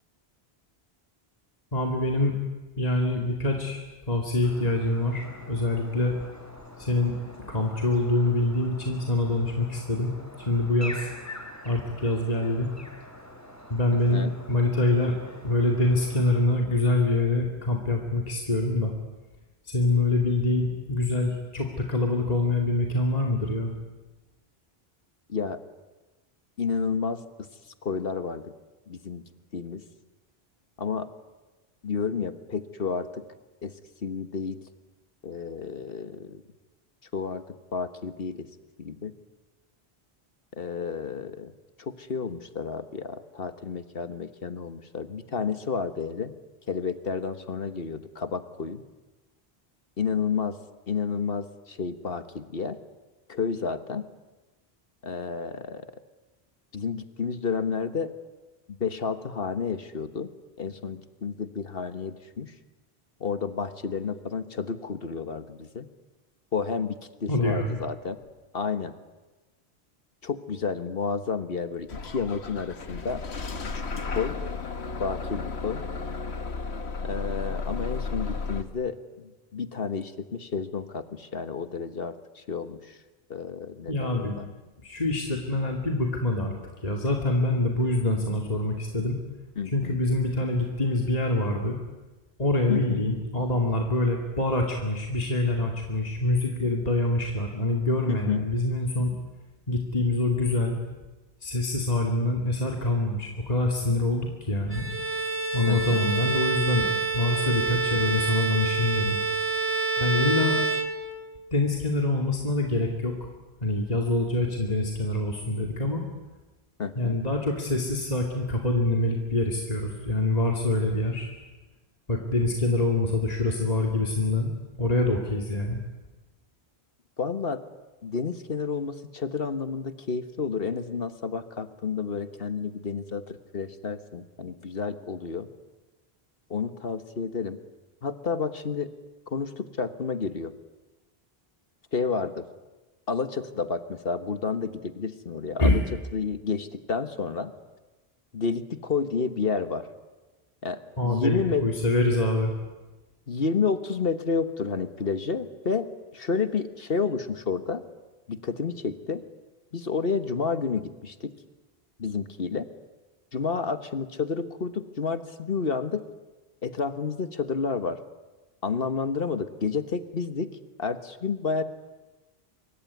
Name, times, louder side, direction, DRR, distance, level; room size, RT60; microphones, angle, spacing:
voice 1, 1.7-2.4 2.8-3.8 4.1-6.1 6.8-7.1 7.5-10.1 10.5-11.1 11.6-12.7 13.7-15.2 15.4-18.9 19.7-23.7 67.3-67.8 83.9-84.4 84.8-86.5 86.8-89.2 89.7-91.8 92.4-99.1 99.7-100.8 101.4-104.9 105.5-106.9 107.1-109.2 110.0-110.6 111.5-113.1 113.6-116.0 117.0-121.3 122.1-124.5 124.8-125.8 145.6-145.8 151.0-152.5, left 2 dB, 40° left, 1 dB, 2.7 m, -25 dB
sound 1, 4.4-16.5, left 1 dB, 15° left, 3.1 m, -45 dB
voice 2, 13.9-14.3 25.3-25.6 26.6-27.2 27.8-28.5 28.9-29.2 29.5-29.8 30.8-31.1 31.8-33.2 33.6-33.7 34.0-34.6 35.2-36.4 37.1-37.4 37.7-38.5 38.8-39.1 40.6-41.5 41.8-46.3 46.7-48.8 50.0-50.6 50.9-52.8 53.3-54.0 55.0-55.8 56.7-58.1 58.8-60.3 60.6-62.5 63.2-65.9 66.5-68.2 68.5-68.9 70.2-73.2 73.7-74.4 75.0-75.8 77.0-83.0 83.3-84.4 89.6-90.0 92.7-93.0 98.1-98.5 105.7-106.0 116.8-117.2 127.2-127.6 128.0-135.5 136.5-137.6 138.0-138.9 139.3-140.5 141.9-142.4 143.1-145.8 146.1-147.5 148.3-149.9 150.6-151.7 153.3-157.8 158.3-159.2 159.7-161.3 162.0-162.6 163.3-166.0 166.6-168.0 168.6-170.5 170.8-171.6, left 5 dB, 65° left, 11 dB, 1.6 m, -30 dB
Bus / Engine starting, 71.9-78.6, left 4 dB, 90° left, 1.8 m, -33 dB
Bowed string instrument, 104.7-111.5, right 3 dB, 10° right, 2.5 m, -27 dB
25.5 x 24.0 x 9.6 m, 1.2 s
omnidirectional pair, 1.1 m